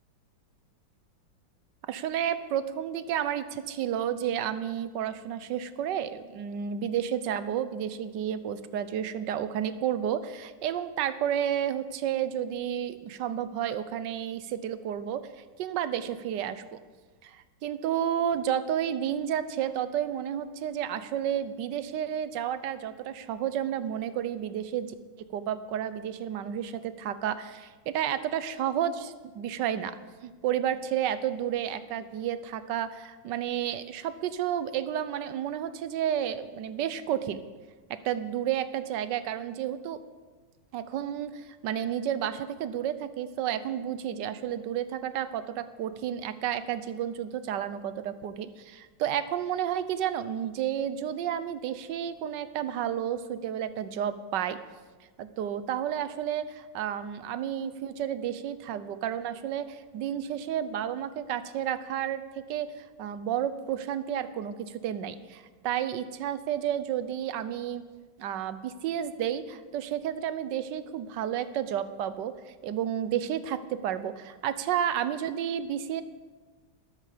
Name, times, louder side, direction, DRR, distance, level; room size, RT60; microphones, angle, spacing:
voice 1, 1.9-15.3 15.6-16.8 17.2-24.9 25.3-29.9 30.2-37.4 37.9-40.0 40.7-54.6 55.2-62.2 62.5-67.8 68.2-76.0, right 10 dB, 70° right, 12 dB, 1.3 m, -31 dB
13.0 x 12.5 x 5.1 m, 1.3 s
omnidirectional pair, 2.1 m